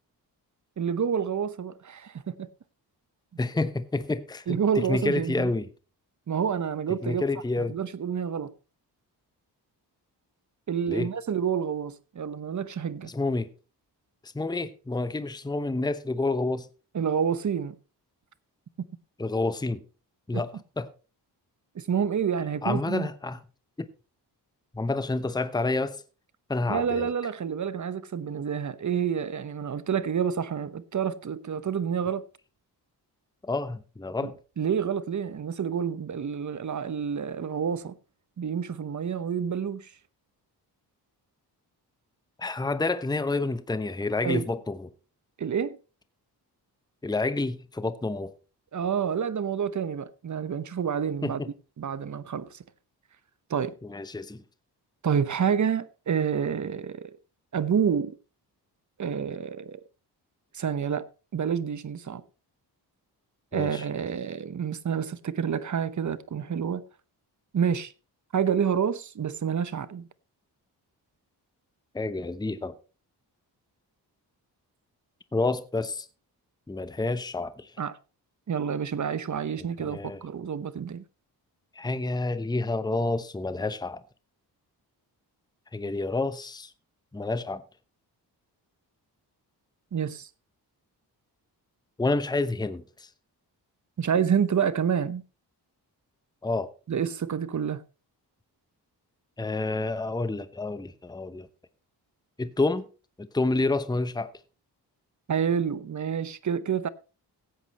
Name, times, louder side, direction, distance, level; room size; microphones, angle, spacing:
voice 1, 0.8-2.5 4.5-5.5 6.3-7.2 7.6-8.5 10.7-13.1 16.9-17.7 18.8-18.9 20.3-20.4 21.7-23.1 26.7-32.2 34.2-34.3 34.6-38.0 38.4-39.9 44.2-44.5 45.4-45.8 48.7-51.4 51.8-52.6 53.5-53.8 55.0-57.1 57.5-58.1 59.0-59.8 60.5-62.2 63.5-66.9 67.5-67.9 68.3-70.1 77.8-78.0 78.5-81.0 89.9-90.3 94.0-95.2 96.9-97.8 105.3-106.9, right 7 dB, 45° right, 1.0 m, -28 dB
voice 2, 3.4-5.7 7.0-7.7 10.9-11.1 13.0-13.5 14.2-16.7 19.2-19.8 20.3-20.5 20.8-20.9 22.6-23.4 23.8-23.9 24.7-26.0 26.5-27.1 33.4-34.3 42.4-44.9 47.0-48.3 51.2-51.5 53.8-54.4 63.5-63.8 71.9-72.8 75.3-76.1 76.7-77.7 79.8-80.2 81.7-84.0 85.7-86.7 87.1-87.6 92.0-93.1 96.4-96.7 99.4-101.5 102.4-102.9 103.2-104.3, left 2 dB, 10° left, 0.9 m, -29 dB
16.0 x 8.4 x 4.2 m
cardioid pair, 105°, 41 cm